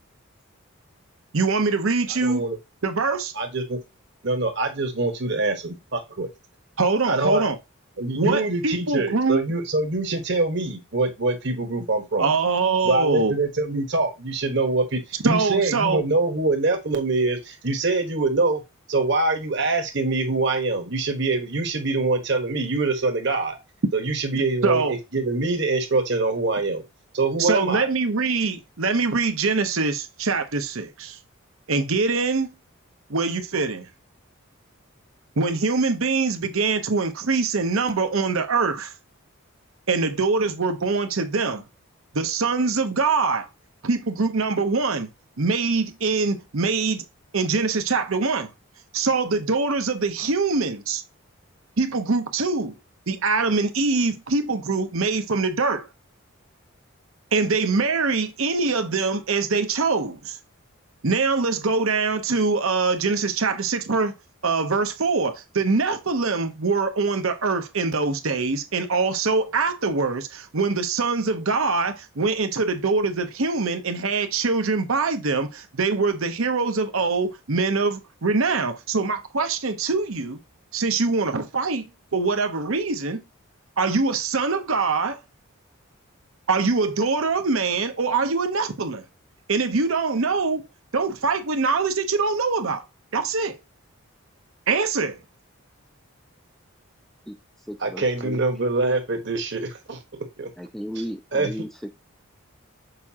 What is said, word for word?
You want me to read you wanna, the verse? I just no, no. I just want you to answer the question. Hold on, hold on. You what the teacher, group? so you so you should tell me what what people group I'm from. Oh, by listening to me talk, you should know what people. So, you said so, you would know who a Nephilim is. You said you would know. So why are you asking me who I am? You should be able. You should be the one telling me. You are the son of God. So you should be able so, to giving me the instructions on who I am. So who so am I? let me read. Let me read Genesis chapter six, and get in where you fit in. When human beings began to increase in number on the earth, and the daughters were born to them, the sons of God, people group number one, made in made in Genesis chapter one. So the daughters of the humans, people group two, the Adam and Eve people group made from the dirt. And they married any of them as they chose. Now let's go down to uh, Genesis chapter six, per, uh, verse four. The Nephilim were on the earth in those days, and also afterwards, when the sons of God went into the daughters of human and had children by them. They were the heroes of old, men of renown. So my question to you, since you want to fight for whatever reason, are you a son of God? Are you a daughter of man, or are you a Nephilim? And if you don't know, don't fight with knowledge that you don't know about. That's it. Answer it. I can't do nothing but laugh at this shit. I can read. Hey.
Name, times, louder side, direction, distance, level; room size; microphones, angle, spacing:
voice 1, 1.3-2.4 2.8-3.3 6.8-7.6 8.1-9.4 12.2-13.3 15.2-16.0 24.6-24.9 27.4-31.2 31.7-32.5 33.1-33.9 35.4-38.9 39.9-41.6 42.1-43.5 43.8-45.1 45.4-47.0 47.3-48.5 48.9-51.0 51.8-52.8 53.1-55.9 57.3-60.4 61.0-64.1 64.4-80.4 80.7-81.9 82.1-83.2 83.8-85.2 86.5-89.0 89.5-90.6 90.9-92.8 93.1-93.5 94.7-95.2, right 4 dB, 75° right, 0.9 m, -23 dB
voice 2, 2.1-2.6 3.3-3.8 4.2-6.3 7.1-7.4 8.0-12.3 12.8-18.6 18.9-23.6 23.9-26.8 27.1-27.9 97.8-100.0 100.4-100.5 100.9-101.0 101.3-101.6, right 3 dB, 55° right, 1.3 m, -24 dB
voice 3, 97.7-98.4 100.6-101.7, equal, ahead, 0.3 m, -34 dB
6.8 x 4.8 x 2.9 m
head